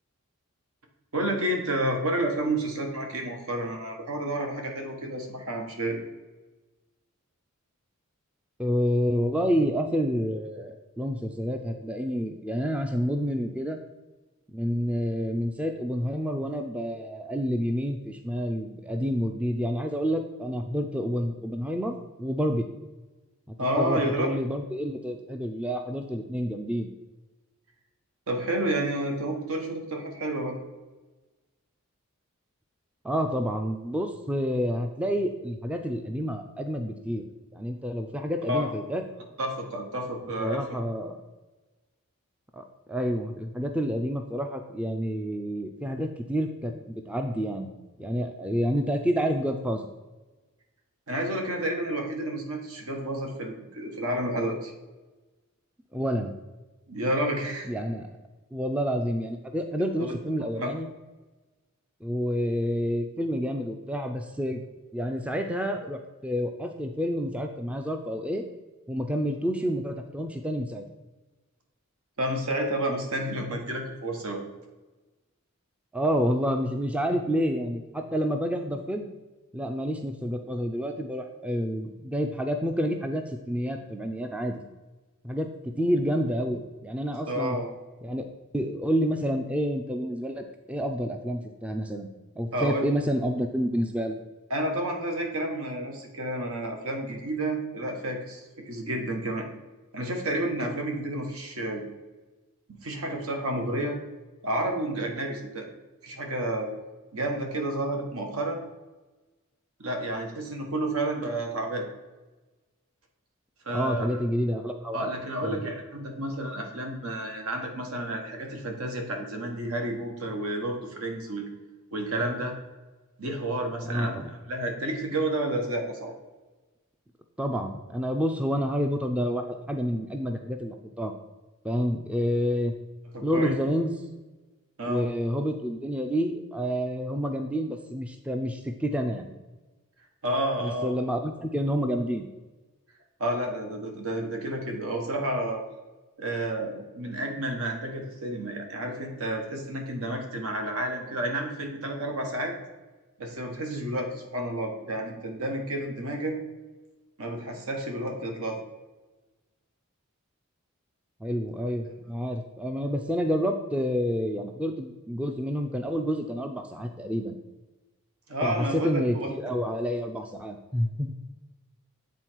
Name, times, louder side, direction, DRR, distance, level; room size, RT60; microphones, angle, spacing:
voice 1, 1.1-6.0 23.6-24.3 28.3-30.6 38.5-38.7 39.4-40.8 51.1-54.7 56.9-57.7 60.0-60.1 60.6-60.7 72.2-74.4 87.3-87.7 92.5-92.9 94.5-99.5 99.9-101.8 102.7-104.0 104.4-105.7 106.0-106.7 107.1-108.6 109.8-111.9 113.6-114.1 114.9-121.5 121.9-122.6 123.2-126.1 133.1-133.6 134.8-135.1 140.2-140.9 143.2-145.6 146.2-152.5 153.2-156.4 157.2-158.6 168.3-169.3, right 1 dB, 80° right, 3 dB, 1.3 m, -30 dB
voice 2, 8.6-13.8 14.5-22.6 23.5-26.9 33.0-37.2 37.5-39.0 40.4-41.2 42.5-47.7 48.0-49.9 55.9-56.3 57.7-58.1 58.5-60.9 62.0-64.6 64.9-68.4 68.9-70.8 75.9-79.1 79.5-84.6 85.2-87.6 88.0-88.2 88.5-92.1 92.4-94.1 113.7-115.1 115.4-115.6 123.8-124.3 127.4-131.1 131.6-132.7 133.2-133.9 134.8-139.3 140.6-142.3 161.2-167.4 168.4-171.1, equal, 5° right, 5 dB, 0.3 m, -29 dB
8.2 x 3.9 x 4.5 m, 1.2 s
head